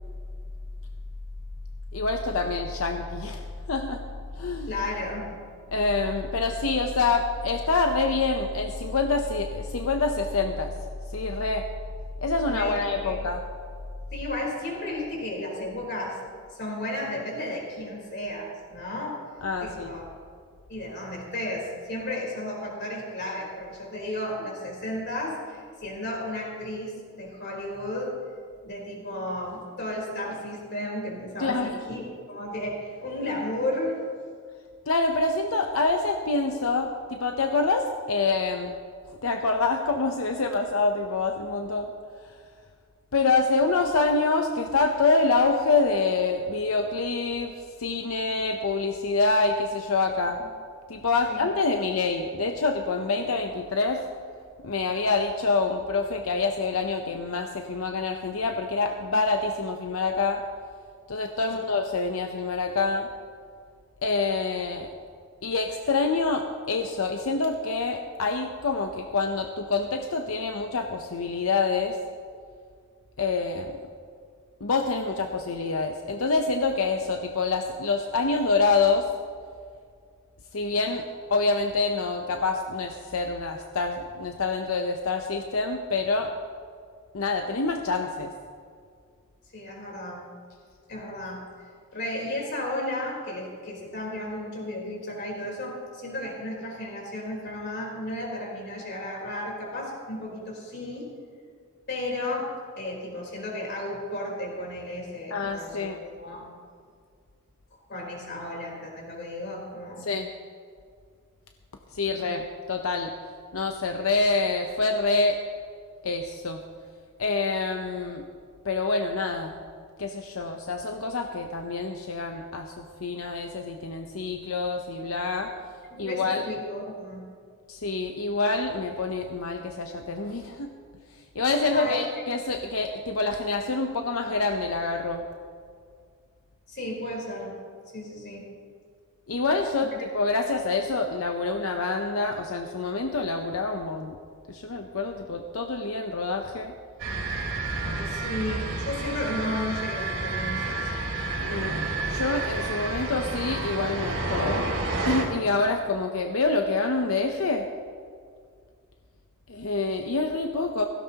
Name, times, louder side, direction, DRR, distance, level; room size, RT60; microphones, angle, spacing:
voice 1, 1.9-4.0 4.4-4.7 5.7-10.7 11.1-11.6 12.2-13.4 19.4-19.9 31.4-31.7 34.9-38.7 39.2-41.9 43.1-47.5 47.8-50.4 50.9-54.0 54.6-60.4 61.1-63.1 64.0-64.9 65.4-72.0 73.2-73.8 74.6-79.1 80.5-81.0 81.3-86.3 87.1-88.3 105.3-106.0 110.0-110.3 111.9-113.1 113.5-115.4 116.0-116.6 117.2-118.2 118.6-119.6 120.0-125.5 126.0-126.5 127.7-130.7 131.3-135.2 139.3-144.2 144.5-146.7 151.4-151.8 152.1-154.7 155.0-157.7 159.5-160.8, left 3 dB, 90° left, 4 dB, 0.8 m, -26 dB
voice 2, 4.7-5.3 12.4-13.2 14.1-16.2 16.5-19.2 19.6-20.0 20.7-28.1 28.6-34.0 51.3-51.5 61.4-61.6 89.5-90.2 90.9-91.4 91.9-101.0 101.9-102.5 102.8-106.5 107.9-110.0 112.1-112.3 125.9-127.2 131.7-132.0 136.7-137.5 137.9-138.5 139.8-139.9 147.8-150.9, left 1 dB, 50° left, -3 dB, 4.0 m, -33 dB
sound 1, 147.0-155.2, right 2 dB, 60° right, 2.6 m, -30 dB
16.5 x 16.0 x 2.9 m, 2.1 s
head